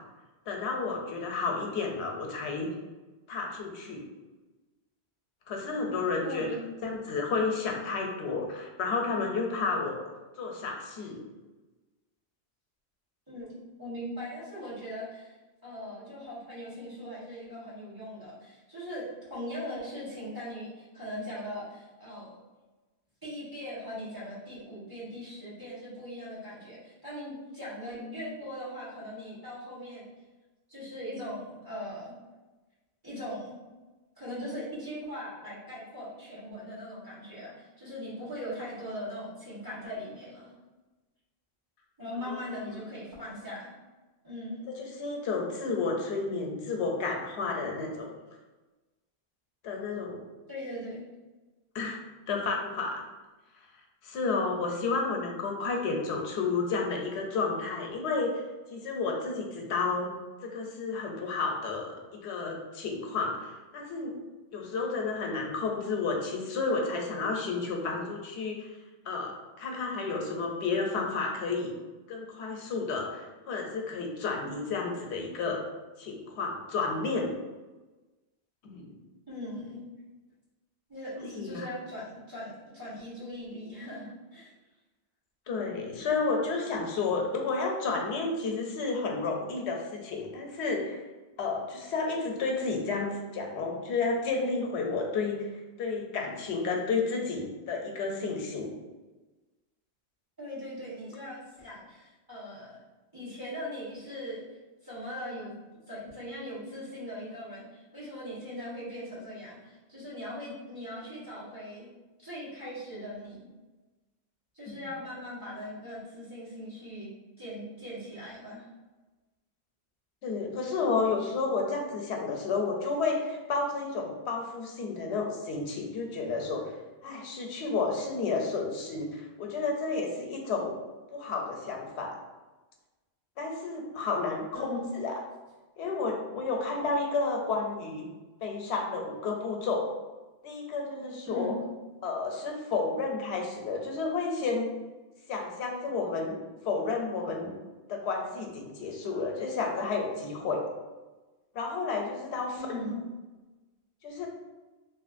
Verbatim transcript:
等到我觉得好一点了，我才踏出去。可是很多人觉得对，这样子会想太多，然后他们又怕我做傻事。嗯，我明白，但是我觉得，呃，就和朋友倾诉还是一个很有用的，就是同样的事情，当你可能讲了，呃，第一遍和你讲的第五遍、第十遍是不一样的感觉。当你讲的越多的话，可能你到后面就是一种呃一种，可能就是一句话来概括全文的那种感觉了，就是你不会有太多的那种情感在里面了，然后慢慢的你就可以哦，放下。嗯。这就是一种自我催眠、自我感化的那种的那种对对对，的方法。是哦，我希望我能够快点走出这样的一个状态，因为其实我自己知道这个是很不好的一个情况，但是有时候真的很难控制我，其实所以我才想要寻求帮助去，呃，看看还有什么别的方法可以更快速的，或者是可以转移这样子的一个情况，转念。嗯，嗯，那哎呀。就是要转转转移注意力。对，所以我就想说，如果要转念，其实是很容易的事情，但是，呃，就是要一直对自己这样子讲咯，就是要建立回我对对感情跟对自己的一个信心。对对对，你就要想，呃，以前的你是怎么的有怎怎样有自信的一个人？为什么你现在会变成这样？就是你要会，你要去找回最开始的你，就是要慢慢把那个自信心去建建起来吧。是，可是我有时候我这样子想的时候，我就会抱着一种报复性的那种心情，就觉得说，哎，失去我是你的损失，我觉得这也是一种不好的想法。但是好难控嗯制啊，因为我我有看到一个关于悲伤的五个步骤，第一个就是说，嗯呃，是否认开始的，就是会先想象着我们否认我们的关系已经结束了，就想着还有机会，然后后来就是到愤嗯怒，就是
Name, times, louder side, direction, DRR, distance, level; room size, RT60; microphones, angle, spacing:
voice 1, 0.5-2.7 3.3-4.0 5.5-6.5 6.8-10.0 10.4-11.2 42.2-42.4 44.7-48.1 49.6-50.2 51.7-52.0 52.3-53.0 54.0-58.4 58.7-60.1 60.4-64.1 64.5-68.7 69.0-71.7 72.1-75.6 76.0-77.3 78.6-78.9 81.2-81.7 85.5-91.0 91.4-95.5 95.8-98.8 120.2-126.7 127.0-130.8 131.1-132.2 133.4-135.1 135.8-138.1 138.4-139.9 140.4-141.5 142.0-144.7 145.3-146.4 146.6-147.6 147.9-150.6 151.5-152.6 154.0-154.3, left 4 dB, 90° left, 1 dB, 0.9 m, -31 dB
voice 2, 6.2-6.6 13.3-15.3 15.6-22.3 23.2-30.1 30.7-32.1 33.0-33.6 34.2-40.5 42.0-43.7 44.2-44.7 50.5-51.0 79.3-79.8 80.9-84.5 100.4-102.8 103.1-105.5 105.9-111.9 112.2-113.5 114.5-117.1 117.4-118.7 134.5-134.8 141.3-141.7 152.6-153.0, equal, 20° right, -11 dB, 1.3 m, -40 dB
3.0 x 2.7 x 2.4 m, 1.2 s
omnidirectional pair, 1.1 m